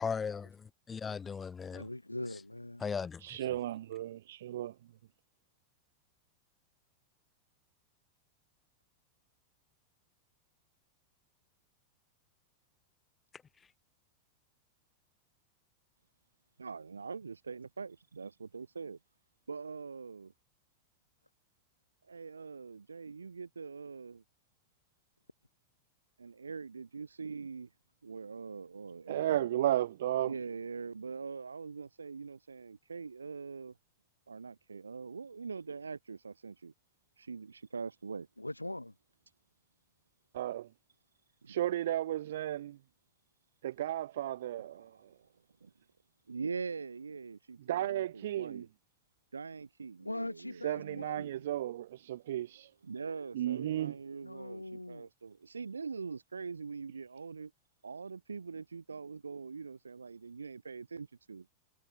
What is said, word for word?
All right, all right. How y'all doing, man? How y'all doing? Chilling, bro. Chilling. No, no, I was just stating the facts. That's what they said. But uh, hey, uh, Jay, you get the uh, and Eric, did you see where uh, or Eric, Eric left, dog. Yeah, Eric. But uh, I was gonna say, you know, what I'm saying Kate, uh, or not Kate, uh, well, you know, the actress I sent you, she she passed away. Which one? Uh, Shorty that was in The Godfather. Uh, yeah, yeah. She Diane Keaton. Diane Keaton. What? Yeah, yeah. seventy-nine years old. Rest in peace. Yeah, seventy-nine mm-hmm. years old. She passed away. See, this is what's crazy when you get older. All the people that you thought was going, you know what I'm saying, like, that you ain't pay attention to.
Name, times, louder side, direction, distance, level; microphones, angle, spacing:
voice 1, 0.0-1.8 2.8-3.2, left 6 dB, 20° left, 1.5 m, -37 dB
voice 2, 1.7-2.8 38.4-38.9 50.0-51.2 54.2-55.1, left 1 dB, 85° left, 6.0 m, -41 dB
voice 3, 3.2-4.7 29.1-30.3 40.3-40.7 41.5-42.8 43.6-44.9 47.7-48.6 50.6-52.7 53.3-53.9, right 12 dB, 60° right, 0.4 m, -34 dB
voice 4, 16.6-19.0 19.5-20.3 22.1-24.2 26.2-27.7 28.0-29.5 30.2-33.7 34.3-36.7 37.2-38.3 41.4-41.6 44.6-45.2 45.6-45.7 46.3-48.7 49.3-51.5 52.3-52.4 52.8-57.5 57.8-61.5, right 5 dB, 75° right, 1.9 m, -43 dB
figure-of-eight pair, 90°, 0 cm